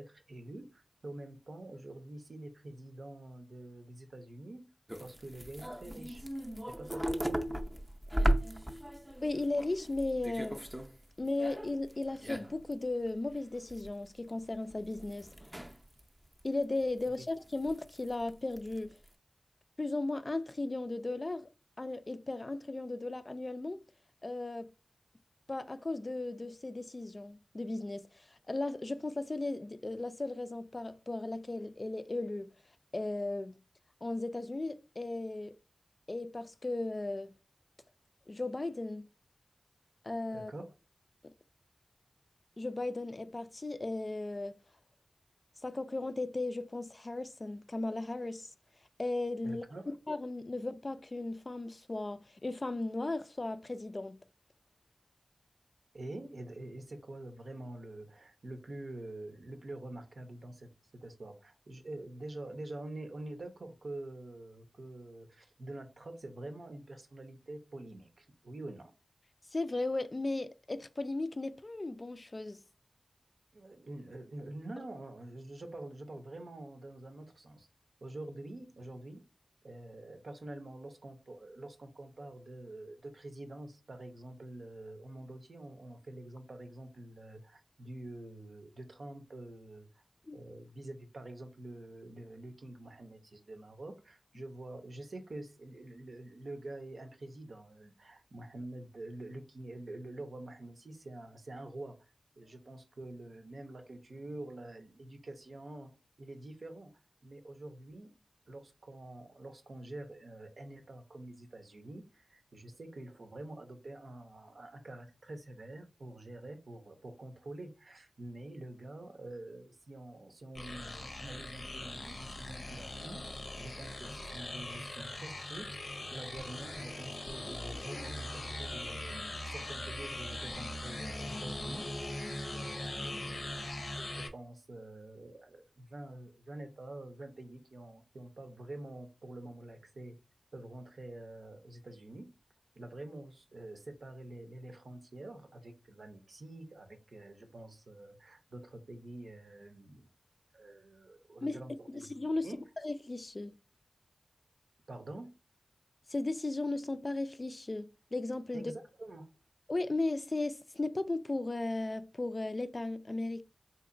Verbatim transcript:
être élu. Et en même temps, aujourd'hui, s'il est président de- des États-Unis, c'est parce que le gars est très riche. C'est pas ça le problème. Oui, il est riche, mais, Ik heb euh, verstaan. mais il, il a fait Ja. beaucoup de mauvaises décisions en ce qui concerne sa business. Il y a des, des Ok. recherches qui montrent qu'il a perdu plus ou moins un trillion de dollars. annu- Il perd un trillion de dollars annuellement euh, pas à cause de, de ses décisions de business. Là, je pense la seule, la seule raison par- pour laquelle elle est élue euh, aux États-Unis est, est parce que euh, Joe Biden, euh, D'accord? Joe Biden est parti et sa concurrente était, je pense, Harrison, Kamala Harris. Et la D'accord? plupart ne veulent pas qu'une femme soit, une femme noire soit présidente. Et, et, et c'est quoi vraiment le, le plus, euh, le plus remarquable dans cette, cette histoire? Je- euh, déjà, déjà, on est, on est d'accord que, que Donald Trump, c'est vraiment une personnalité polémique. Oui ou non? C'est vrai, ouais, mais être polémique n'est pas une bonne chose. Euh, euh, Non, non, je je parle, je parle vraiment dans un autre sens. Aujourd'hui, aujourd'hui, euh, personnellement, lorsqu'on lorsqu'on compare deux, deux présidences, par exemple, euh, au monde entier, on, on fait l'exemple, par exemple, euh, du, euh, de Trump euh, euh, vis-à-vis, par exemple, le, le, le King Mohammed six de Maroc. Je vois, je sais que c'est- le, le- le gars est un président. euh, Mohammed, le, le, king- le, le roi Mohammed six, c'est un, c'est un roi. Je pense que le, même la culture, la- l'éducation, il est différent. Mais aujourd'hui, lorsqu'on lorsqu'on gère euh, un État comme les États-Unis, je sais qu'il faut vraiment adopter un, un- un caractère très sévère pour gérer, pour, pour contrôler. Mais le gars, euh, si on, si on analyse un peu les décisions qu'il a prises, je pense que ce sont des décisions très strictes. La dernière, je pense qu'il a vraiment respecté le- certains paliers de, de contrôle euh, aujourd'hui. Euh, je pense euh, vingt, vingt États, vingt pays qui ont, qui ont pas vraiment pour le moment l'accès peuvent rentrer euh, aux États-Unis. Il a vraiment euh, séparé les, les- les frontières avec la Mexique, avec, euh, je pense, euh, d'autres pays euh, euh, Mais aux ces alentours des décisions ne sont États-Unis. pas réfléchies. Pardon? Ces décisions ne sont pas réfléchies. L'exemple de... Exactement. Oui, mais c'est, ce n'est pas bon pour, euh, pour euh, l'État américain.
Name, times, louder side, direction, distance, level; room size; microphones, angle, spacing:
voice 1, 0.0-4.6 5.0-6.2 6.7-7.4 40.3-40.7 49.4-50.0 55.9-68.9 73.5-77.7 78.0-79.2 79.6-90.0 90.3-106.9 107.2-108.1 108.5-125.8 126.1-131.9 132.5-140.2 140.5-142.3 142.8-150.1 150.5-152.1 152.4-152.6 154.9-155.3 158.5-159.3, right 1 dB, 75° right, 0.6 m, -47 dB
sound 1, 4.9-10.9 11.2-12.7 13.1-13.2 13.5-14.0 14.3-16.0 16.4-17.1 17.5-18.3 18.6-19.1, right 1 dB, 15° right, 0.5 m, -36 dB
voice 2, 9.2-10.6 11.2-15.3 16.4-19.0 19.8-21.5 21.8-23.8 24.2-24.7 25.5-32.5 32.9-33.6 34.0-35.5 36.1-37.3 38.3-39.1 40.0-40.5 41.2-41.3 42.6-44.6 45.6-48.5 49.0-49.6 50.1-54.2 69.5-72.6 90.3-90.4 151.4-151.6 151.9-152.5 152.8-153.5 156.1-158.7 159.7-163.4, left 2 dB, 45° left, 0.3 m, -36 dB
sound 2, 120.5-134.3, left 1 dB, 75° left, 0.6 m, -41 dB
3.9 x 2.8 x 2.5 m
cardioid pair, 50°, 0 cm